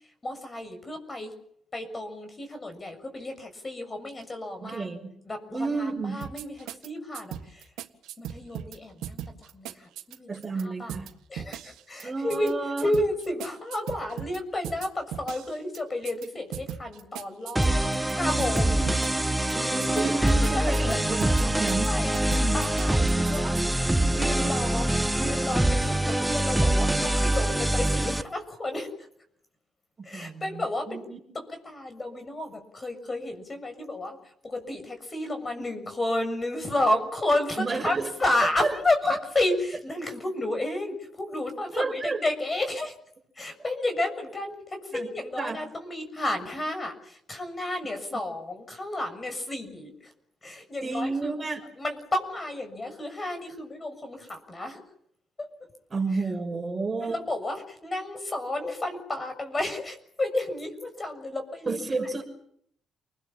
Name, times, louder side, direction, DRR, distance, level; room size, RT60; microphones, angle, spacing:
voice 1, 0.2-1.3 1.7-4.9 5.2-7.7 8.2-10.4 10.6-11.0 11.3-12.5 12.8-17.8 18.1-18.9 19.6-21.0 21.8-22.1 22.5-28.9 30.0-31.0 31.3-42.9 43.3-50.1 50.4-51.3 51.8-54.8 55.4-55.5 57.0-61.8, left 1 dB, 25° left, 7 dB, 6.9 m, -31 dB
voice 2, 4.6-5.1 5.5-6.2 10.3-11.1 12.0-12.9 18.1-19.2 19.5-21.9 22.2-22.6 30.0-31.2 37.6-38.1 38.6-38.8 39.0-39.1 41.7-42.2 44.9-45.1 45.4-45.6 48.1-48.2 50.8-51.6 55.9-57.2 61.6-62.2, right 3 dB, 25° right, 4 dB, 6.2 m, -31 dB
sound 1, 6.2-6.9 7.1-8.8 9.0-10.6 10.9-11.1 11.4-12.1 12.3-12.5 12.8-14.4 14.6-15.8 16.1-16.3 16.5-18.1 18.4-18.6 18.9-19.5 19.8-21.0 21.2-21.9 22.1-23.6, right 11 dB, 90° right, 1.8 m, -38 dB
sound 2, 17.6-28.2, right 1 dB, 10° right, 1.2 m, -24 dB
29.5 x 20.5 x 7.5 m, 0.68 s
cardioid pair, 90°, 0 cm